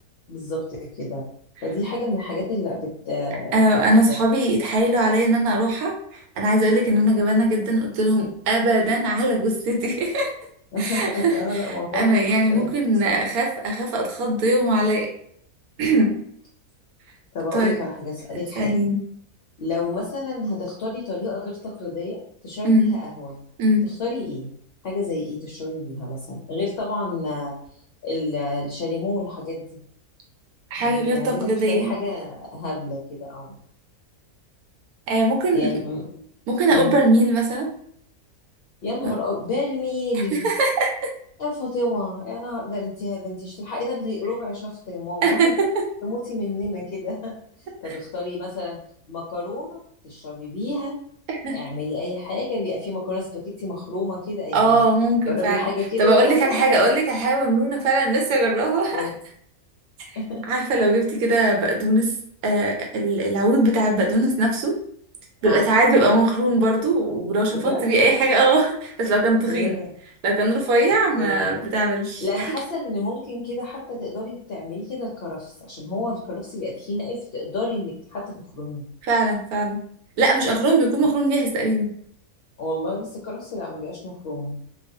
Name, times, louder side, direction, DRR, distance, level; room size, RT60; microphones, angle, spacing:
voice 1, 0.3-1.2 1.6-3.8 10.7-12.2 12.5-12.7 13.0-13.2 17.3-18.7 19.6-22.2 22.4-23.4 23.8-24.5 24.8-27.5 28.0-29.8 30.8-33.5 35.5-36.2 36.7-36.9 38.8-40.5 41.4-45.4 46.0-48.8 49.1-50.9 51.5-54.9 55.3-56.8 57.4-57.5 58.9-59.1 60.1-60.4 65.4-65.7 67.5-67.9 69.4-69.9 71.2-71.6 72.2-78.8 82.6-84.5, left 2 dB, 55° left, -3 dB, 0.7 m, -29 dB
voice 2, 3.5-10.3 10.8-11.4 11.9-15.1 15.8-16.2 17.5-17.7 18.6-19.0 22.6-22.9 23.6-23.9 30.7-31.9 35.1-35.7 36.5-37.7 40.3-41.1 45.2-45.7 47.9-48.0 51.3-51.6 54.5-55.7 56.0-59.1 60.5-62.1 62.4-64.7 65.4-69.8 70.2-72.5 79.1-79.8 80.2-81.9, right 1 dB, 80° right, 1 dB, 1.2 m, -20 dB
2.5 x 2.3 x 2.6 m, 0.65 s
omnidirectional pair, 1.6 m